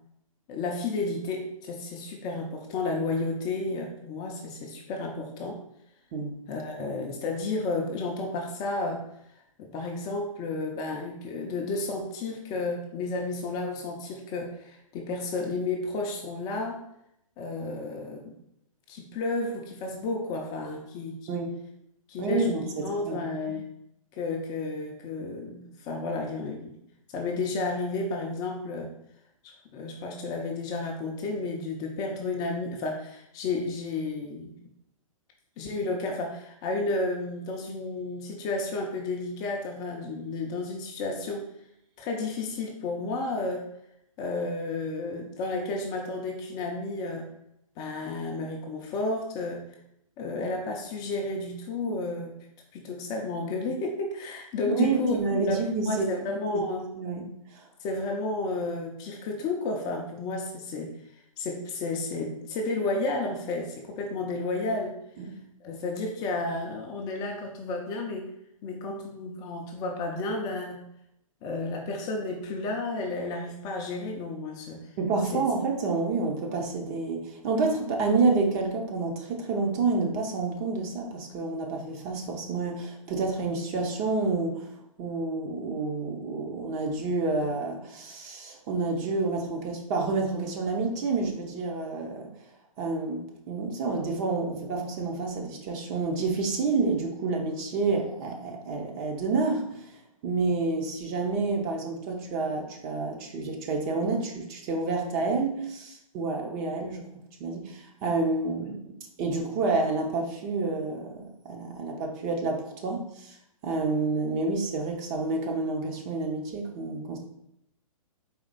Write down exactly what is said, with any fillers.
La fidélité, ça, c'est super important. La loyauté, euh, pour moi, c'est c'est super important. Mm. Euh, c'est-à-dire, euh, j'entends par ça, euh, par exemple, euh, ben, que- de, de sentir que mes amis sont là, ou sentir que les personnes, les, mes proches sont là, euh, qu'il pleuve ou qu'il fasse beau, quoi. Enfin, qui, qui, Oui, qu'il oui, neige oui, ou non, qu'il c'est très vente, important. enfin, que, que, que, enfin, voilà, il y en a- ça m'est déjà arrivé, par exemple, euh, je crois que je te l'avais déjà raconté, mais de, de perdre une amie, enfin, j'ai, j'ai, j'ai eu l'occasion, enfin, à une, euh, dans une situation un peu délicate, enfin, de- dans une situation très difficile pour moi, euh, euh, dans laquelle je m'attendais qu'une amie, euh, ben, me réconforte. euh, euh, elle n'a pas su gérer du tout, euh, plutôt, plutôt que ça, elle m'a engueulée. Donc du Oui, coup, tu m'avais là, dit, pour oui, moi, c'est c'est c'est vraiment, euh, difficile, oui. c'est vraiment euh, pire que tout, quoi. Enfin, pour moi, c'est c'est c'est c'est c'est- c'est déloyal, en fait. C'est complètement déloyal. C'est-à-dire qu'il y a, on est là quand tout va bien, mais mais quand tout quand tout va pas bien, ben euh, la personne n'est plus là, elle elle n'arrive pas à gérer. Donc moi, je- Mais c'est parfois, en fait, on, oui, on peut passer des... On peut être ami avec quelqu'un pendant très très longtemps et ne pas s'en rendre compte de ça parce qu'on n'a pas fait face forcément peut-être à une situation où, où- où on a dû, euh, on a dû remettre en question, pas remettre en question l'amitié, mais je veux dire, euh, euh, une- tu sais, on- des fois on ne fait pas forcément face à des situations difficiles et du coup l'amitié, elle, elle- elle demeure. Mais si jamais, par exemple, toi, tu as, tu as, tu, tu as été honnête, tu, tu t'es ouverte à elle, ou à, oui, à elle, je crois que tu m'as dit, euh, et du coup, elle elle n'a pas pu, euh, elle a- elle n'a pas pu être là pour toi. Euh, mais oui, c'est vrai que ça remet quand même en question une amitié quand, quand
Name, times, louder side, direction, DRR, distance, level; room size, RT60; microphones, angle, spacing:
voice 1, 0.5-5.6 6.5-9.1 9.6-16.8 17.4-18.4 18.9-21.2 22.1-23.6 24.1-26.8 27.1-28.9 29.4-34.5 35.6-41.4 42.0-43.7 44.2-47.3 47.8-49.7 50.2-52.3 52.7-55.2 55.4-55.6 55.9-56.9 57.8-65.0 65.6-68.3 68.6-70.8 71.4-74.9 75.3-75.4, left 3 dB, 20° left, 1 dB, 0.5 m, -32 dB
voice 2, 22.2-23.2 54.7-56.3 56.5-56.6 56.9-57.6 65.2-65.3 75.0-84.6 85.0-92.3 92.8-99.9 100.2-108.9 109.2-113.4 113.6-117.2, right 3 dB, 30° right, 2 dB, 0.7 m, -29 dB
4.2 x 2.9 x 4.0 m, 0.78 s
figure-of-eight pair, 125°, 18 cm